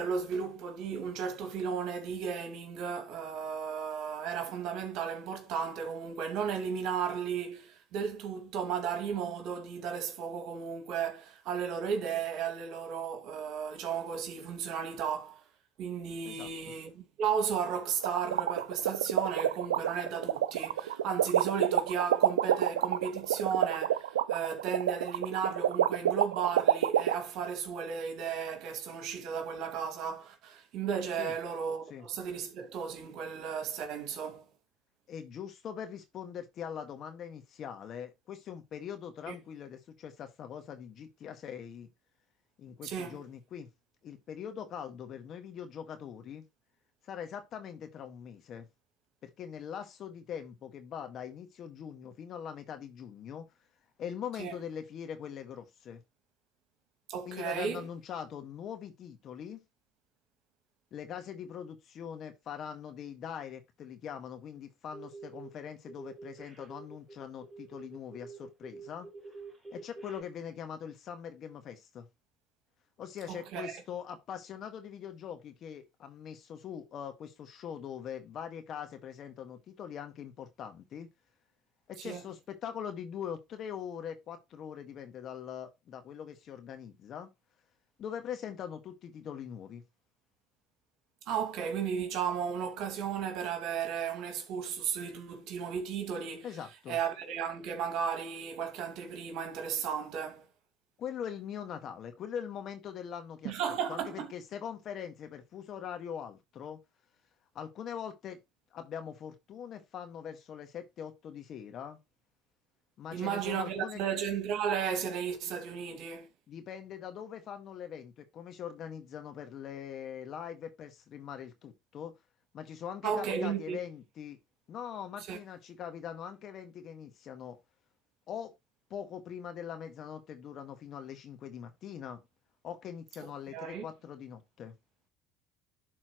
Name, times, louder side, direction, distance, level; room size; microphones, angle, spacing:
voice 1, 0.0-15.4 15.8-34.5 39.3-39.4 42.8-43.2 54.4-54.6 57.1-57.8 73.3-73.8 82.0-82.2 91.3-96.5 96.9-100.5 103.4-104.3 113.1-116.3 123.0-123.8 125.3-125.4 133.2-133.9, right 7 dB, 65° right, 2.2 m, -34 dB
sound 1, 18.0-27.1, right 11 dB, 90° right, 0.4 m, -27 dB
voice 2, 35.1-41.9 42.6-43.7 44.0-46.4 47.0-48.7 49.2-53.5 54.0-56.0 57.3-59.6 60.9-69.1 69.7-72.1 73.0-81.1 81.9-87.3 88.0-89.8 96.4-97.0 101.0-103.5 103.9-106.8 107.6-108.4 108.7-112.0 113.0-114.0 116.5-122.1 122.5-124.4 124.7-127.6 128.3-128.5 128.9-132.2 132.6-134.7, left 8 dB, 50° left, 1.7 m, -42 dB
sound 2, 64.9-65.5 65.9-70.2, right 4 dB, 25° right, 4.4 m, -47 dB
11.5 x 4.2 x 3.1 m
hypercardioid pair, 70°, 0 cm